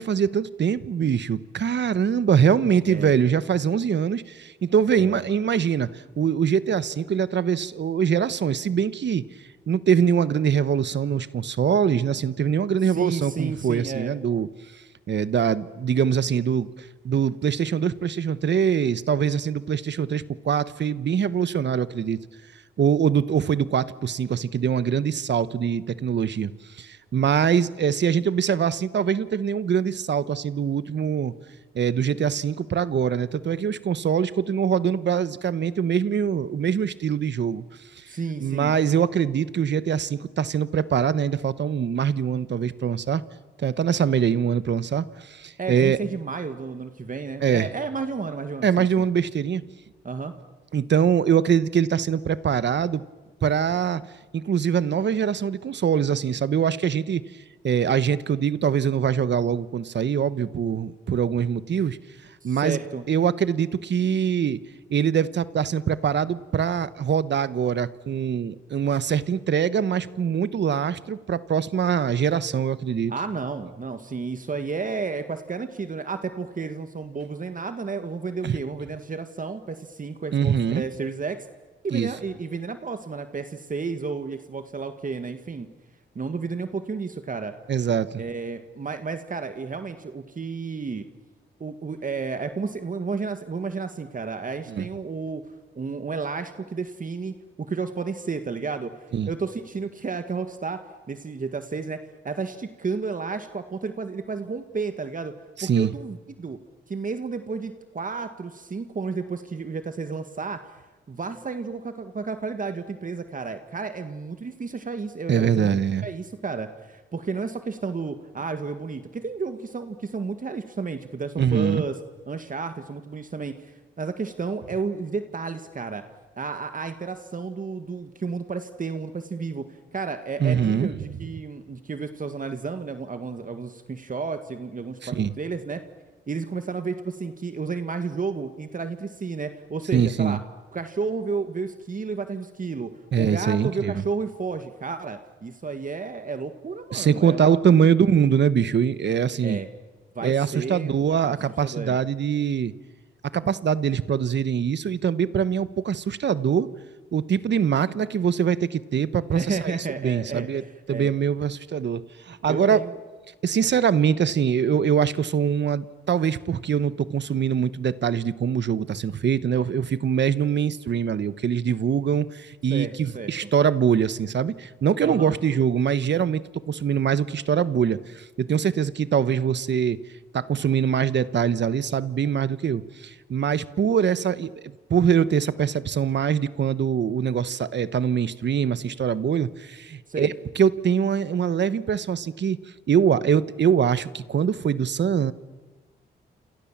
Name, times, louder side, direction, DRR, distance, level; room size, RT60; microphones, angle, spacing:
voice 1, 0.0-9.2 9.7-14.5 15.1-22.2 22.8-26.5 26.8-31.3 31.7-37.6 38.0-38.1 38.4-43.2 43.6-46.0 47.4-47.7 48.6-49.6 50.7-53.0 53.4-54.0 54.3-57.2 57.6-62.0 62.4-62.8 63.1-64.6 64.9-73.1 78.4-78.6 80.3-80.9 81.9-82.1 87.7-88.2 94.7-94.8 99.1-99.3 105.6-105.9 115.3-116.1 121.4-121.8 130.4-130.9 135.0-135.3 139.9-140.4 143.1-144.0 146.9-149.6 150.2-152.7 153.3-156.7 157.1-159.7 160.0-160.6 160.9-162.8 163.4-180.0 180.3-184.5 184.9-192.6 192.9-195.3, right 8 dB, 65° right, 16 dB, 1.1 m, -23 dB
voice 2, 4.9-5.3 12.9-14.1 38.1-38.7 45.6-48.9 50.0-50.3 62.4-63.0 73.1-81.5 81.8-85.7 86.1-87.5 88.2-91.0 91.6-95.4 95.7-98.9 99.3-100.8 101.1-105.3 105.6-106.6 106.9-110.8 111.1-122.0 122.3-126.0 126.4-135.8 136.3-140.4 140.7-147.9 149.4-149.7 150.1-150.9 151.2-151.4 151.6-152.0 159.3-161.1 162.5-162.9 172.7-173.3 175.0-175.3 190.1-190.3, right 4 dB, 45° right, 9 dB, 1.7 m, -32 dB
28.5 x 27.5 x 7.4 m, 1.3 s
cardioid pair, 75°, 20 cm